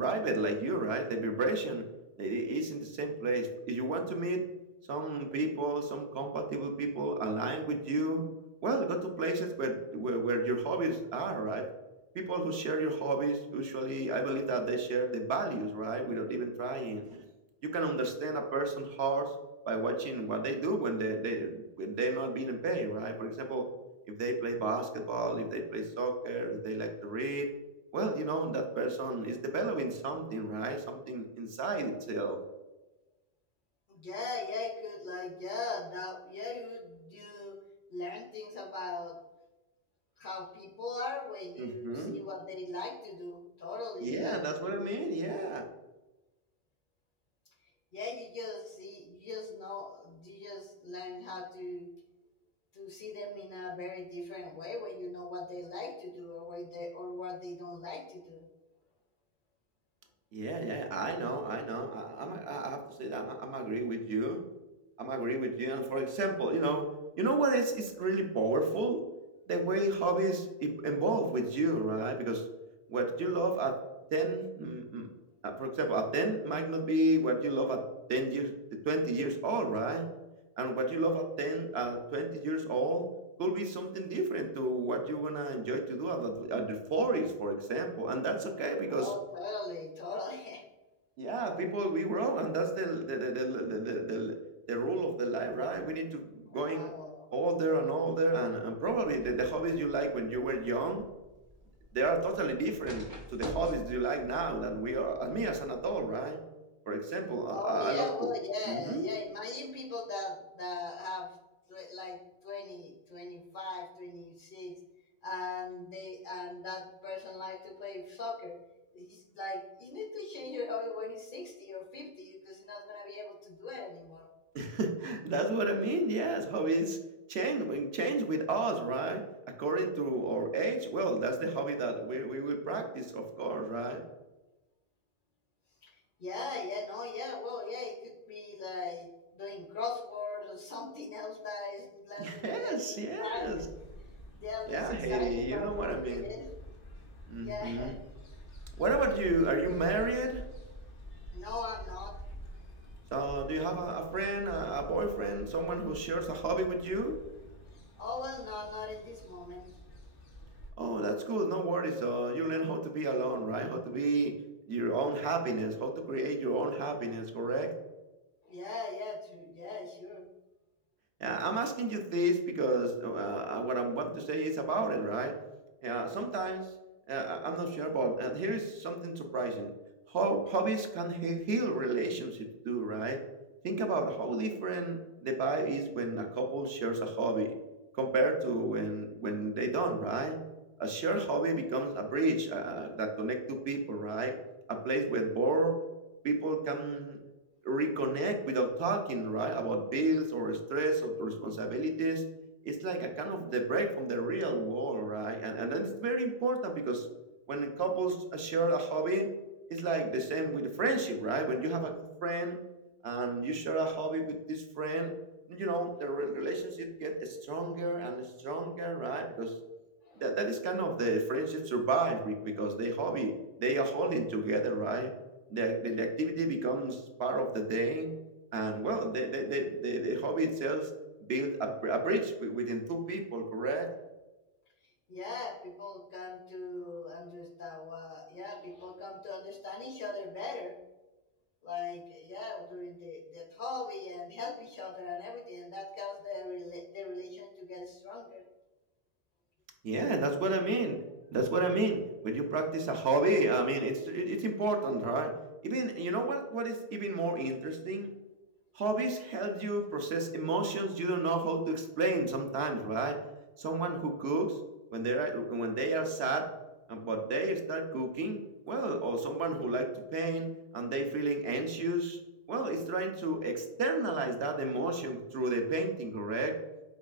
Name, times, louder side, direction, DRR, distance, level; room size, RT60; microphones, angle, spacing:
voice 1, 0.0-1.8 2.2-4.4 4.9-8.3 8.6-11.7 12.1-17.2 17.6-19.3 19.7-23.7 24.1-27.5 27.9-32.4 41.6-42.2 44.0-45.7 60.3-64.4 65.0-66.9 67.2-69.0 69.5-72.5 72.9-73.8 74.1-75.1 75.4-77.8 78.1-80.1 80.6-83.1 83.4-89.1 91.2-94.4 94.7-96.9 97.3-101.0 101.9-106.4 106.9-108.3 108.7-109.1 124.5-127.0 127.3-129.2 129.6-134.0 142.2-143.6 144.7-146.3 147.3-147.9 148.8-150.4 153.1-157.2 160.8-164.4 164.7-167.7 171.2-175.3 175.8-176.7 177.1-179.7 180.1-183.2 183.6-187.5 187.9-190.4 190.8-194.4 194.7-195.8 196.2-197.2 197.6-202.2 202.6-207.1 207.5-209.3 209.7-212.6 213.0-215.1 215.5-219.5 220.2-223.3 223.6-225.1 225.5-228.1 228.5-230.9 231.2-233.9 249.8-251.0 251.3-255.3 255.6-258.1 258.7-263.2 263.6-264.6 264.9-266.5 266.9-268.4 268.7-272.2 272.5-276.6, right 2 dB, 70° right, 4 dB, 0.9 m, -32 dB
voice 2, 33.9-37.6 37.9-39.2 40.2-44.4 44.7-44.9 47.9-51.9 52.7-58.4 88.9-90.7 96.5-97.3 107.5-111.4 111.7-112.2 112.4-114.7 115.2-118.6 118.9-124.3 135.8-135.9 136.2-143.7 144.4-146.5 147.4-148.0 151.3-152.2 158.0-159.7 168.4-170.3 220.0-220.2 235.1-240.8 241.6-248.4, left 3 dB, 55° left, 2 dB, 0.7 m, -40 dB
sound 1, 98.9-106.0, equal, 25° right, 0.5 m, -47 dB
sound 2, 143.3-160.7, equal, 90° left, 1.2 m, -48 dB
5.3 x 4.0 x 2.4 m, 1.0 s
omnidirectional pair, 1.1 m